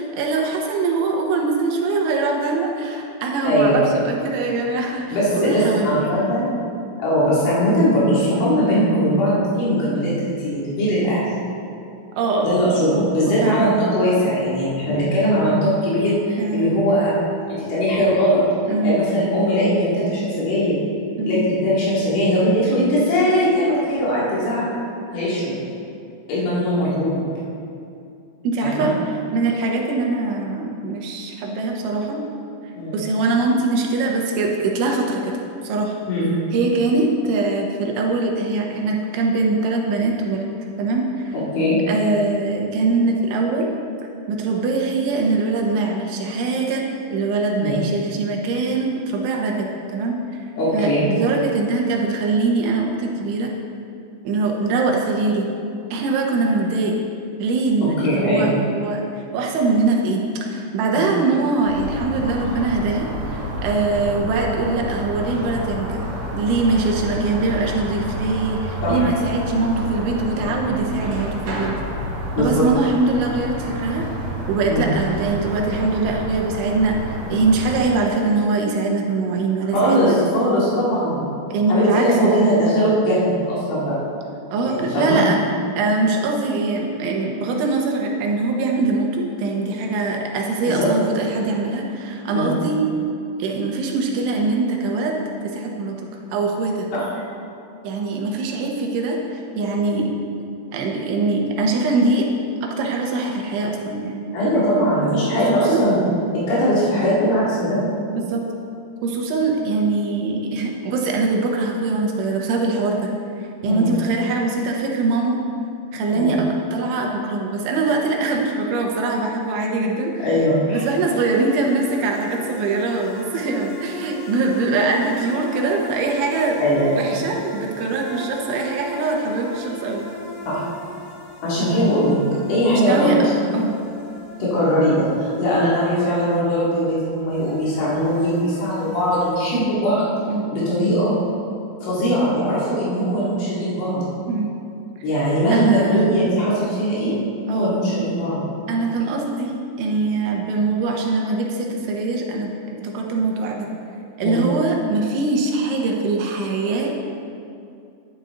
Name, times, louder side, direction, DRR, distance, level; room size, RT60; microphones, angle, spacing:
voice 1, 0.0-5.9 12.2-12.6 12.9-13.9 16.4-16.8 18.7-19.0 21.2-21.4 28.4-29.0 29.3-32.2 32.9-35.3 35.6-36.0 36.5-40.4 40.8-41.3 41.9-43.7 44.3-50.2 50.7-53.5 54.2-55.5 55.9-57.0 57.4-59.0 59.3-71.7 72.4-74.1 74.5-80.2 81.5-82.7 84.5-85.4 85.8-92.8 93.4-95.2 95.5-96.9 97.8-100.2 100.7-102.3 102.6-104.3 105.3-105.8 108.1-108.4 109.0-113.1 113.6-115.4 115.9-120.2 120.7-126.6 126.9-130.1 131.6-132.1 132.7-133.3 133.5-133.8 140.3-140.6 144.3-144.5 145.5-146.1 147.5-147.7 148.7-153.7 154.2-157.0, right 3 dB, 80° right, 0 dB, 3.5 m, -22 dB
voice 2, 3.4-3.9 5.1-6.5 7.0-10.1 10.4-11.2 12.4-17.1 17.6-18.4 18.8-20.8 21.3-24.6 25.1-25.5 26.3-27.2 28.6-28.9 32.8-32.9 36.1-36.3 41.5-41.8 47.6-47.8 50.6-51.1 58.0-58.5 68.8-69.1 72.3-72.6 74.7-74.8 79.7-81.3 81.7-83.9 84.6-85.2 90.6-90.9 92.3-92.5 96.9-97.0 104.3-106.0 106.5-107.8 113.6-113.9 116.1-116.3 120.2-120.8 126.6-127.2 130.5-130.6 131.4-132.2 132.5-133.2 134.4-140.1 140.5-141.2 141.8-144.0 145.0-147.2 147.4-148.4 154.2-154.4, equal, 75° left, -8 dB, 5.1 m, -20 dB
sound 1, 61.7-77.8, equal, 50° right, 3.3 m, -29 dB
sound 2, 120.7-139.3, equal, 60° left, 2.9 m, -38 dB
10.5 x 10.5 x 3.9 m, 2.5 s
omnidirectional pair, 5.6 m